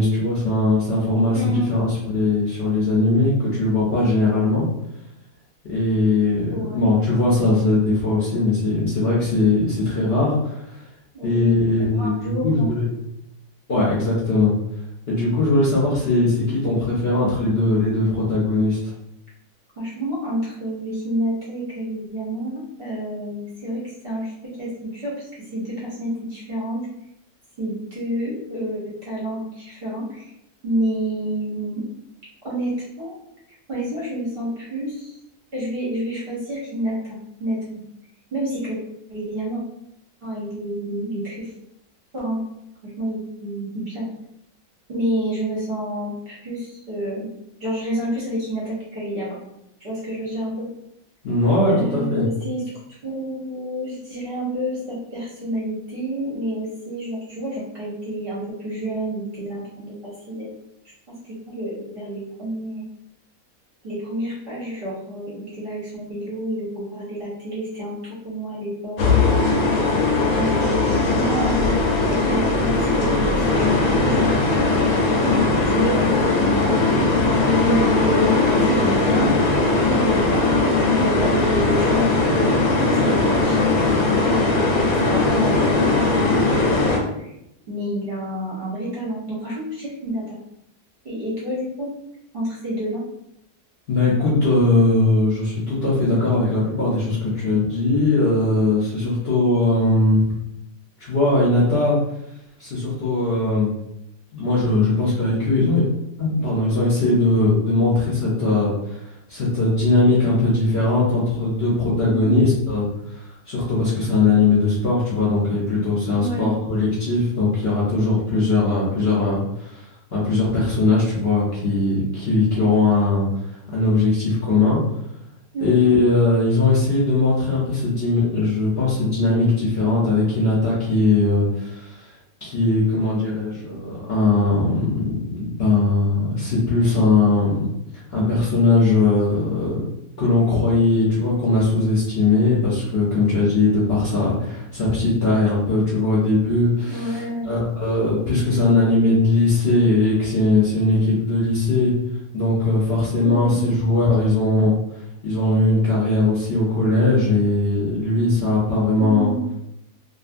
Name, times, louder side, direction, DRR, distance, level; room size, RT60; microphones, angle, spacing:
voice 1, 0.0-4.6 5.6-10.8 11.2-12.9 13.7-14.5 15.1-18.8 51.2-52.3 93.9-100.3 101.0-102.0 102.6-103.7 104.3-105.8 106.2-119.8 120.1-124.8 125.6-132.1 132.4-137.7 138.1-139.8 140.2-151.9 152.3-154.7 155.2-159.3, left 2 dB, 55° left, -7 dB, 0.7 m, -20 dB
voice 2, 1.3-1.8 6.5-6.8 11.1-12.7 19.8-24.3 24.6-26.9 27.6-30.3 30.6-31.8 32.4-33.1 33.7-35.2 35.5-37.8 38.3-38.8 39.1-39.6 40.2-41.5 42.1-42.4 42.8-44.1 44.9-47.3 47.6-49.4 49.8-50.7 51.7-52.7 53.0-60.5 61.5-62.8 63.8-69.0 69.6-71.5 72.1-74.2 74.9-76.1 76.4-77.1 77.5-87.3 87.7-90.4 91.0-91.9 92.3-93.0 112.1-112.4 116.2-116.5 125.5-126.1 146.9-147.5 153.2-153.8 159.0-159.4, right 1 dB, 50° right, -7 dB, 0.8 m, -29 dB
sound 1, 69.0-87.0, left 3 dB, 75° left, 1.0 m, -19 dB
2.6 x 2.5 x 2.4 m, 0.83 s
omnidirectional pair, 1.6 m